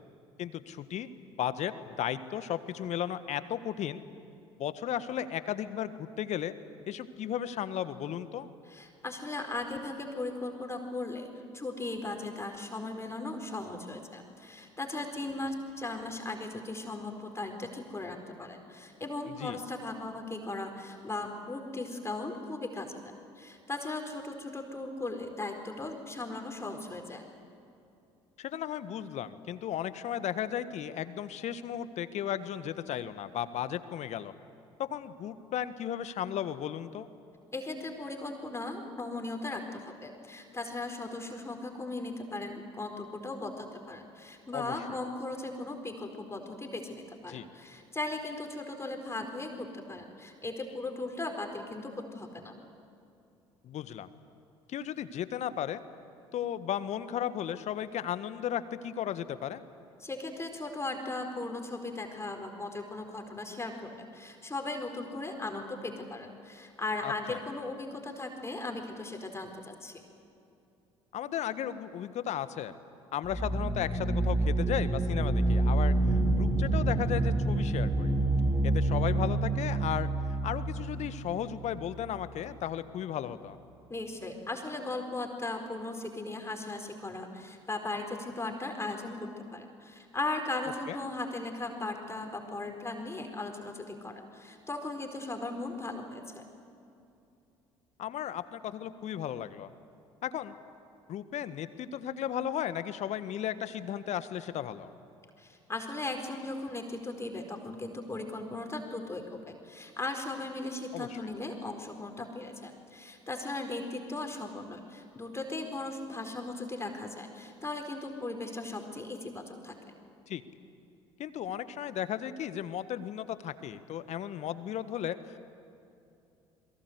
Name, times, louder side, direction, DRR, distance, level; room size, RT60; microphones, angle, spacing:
voice 1, 0.4-1.1 1.4-4.0 4.6-6.5 6.9-8.5 19.4-19.6 28.4-34.3 34.8-37.1 44.5-44.8 47.3-47.5 53.6-54.1 54.7-55.8 56.3-59.6 67.0-67.4 71.1-72.7 73.1-78.1 78.6-80.1 80.4-83.6 90.9-91.0 98.0-99.7 100.2-100.5 101.1-104.9 110.9-111.3 120.3-120.4 121.2-125.4, left 10 dB, 50° left, 13 dB, 1.5 m, -35 dB
voice 2, 8.7-11.3 11.5-23.0 23.4-27.2 37.5-52.5 60.0-70.0 83.9-96.4 105.4-119.7, left 2 dB, 20° left, 4 dB, 4.6 m, -38 dB
sound 1, 73.2-81.9, right 2 dB, 20° right, 3.0 m, -28 dB
29.5 x 22.5 x 8.2 m, 2.7 s
figure-of-eight pair, 55°, 15 cm